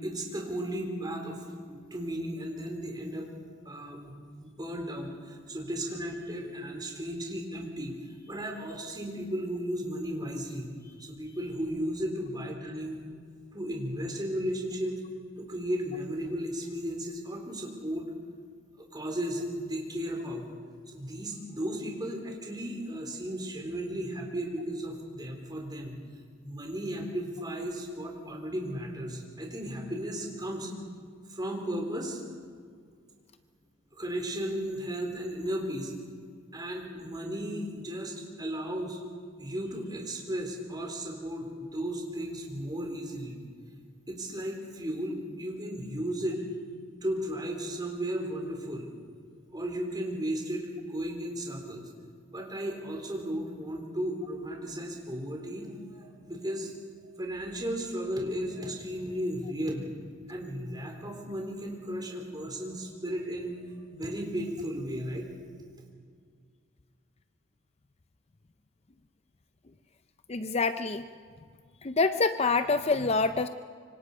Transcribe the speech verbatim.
It's the only path of to meaning, and then they end up uh, burnt out, so disconnected and strangely empty. But I've also seen people who use money wisely. So people who use it to buy time, to invest in relationships, to create memorable experiences, or to support uh, causes they care about. So these those people actually uh, seems genuinely happier because of them. For them, money amplifies what already matters. I think happiness comes from purpose, connection, health, and inner peace. And money just allows you to express or support those things more easily. It's like fuel, you can use it to drive somewhere wonderful, or you can waste it going in circles. But I also don't want to romanticize poverty, because financial struggle is extremely real, and lack of money can crush a person's spirit in very painful way, right? Exactly. That's a part of a lot of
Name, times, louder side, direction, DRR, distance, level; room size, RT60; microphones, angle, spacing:
voice 1, 0.0-3.3 3.7-4.1 4.4-13.0 13.5-15.0 15.4-18.1 18.9-20.4 20.9-26.0 26.4-30.7 31.3-32.2 33.9-35.9 36.5-39.0 39.4-43.4 44.1-46.4 47.0-48.9 49.5-51.9 52.3-56.7 57.0-59.9 60.3-63.6 63.9-65.3 65.6-65.7, equal, 20° right, 1 dB, 4.0 m, -35 dB
voice 2, 70.3-71.0 71.8-73.5, left 3 dB, 30° left, 10 dB, 0.5 m, -26 dB
26.0 x 24.5 x 5.6 m, 2.1 s
head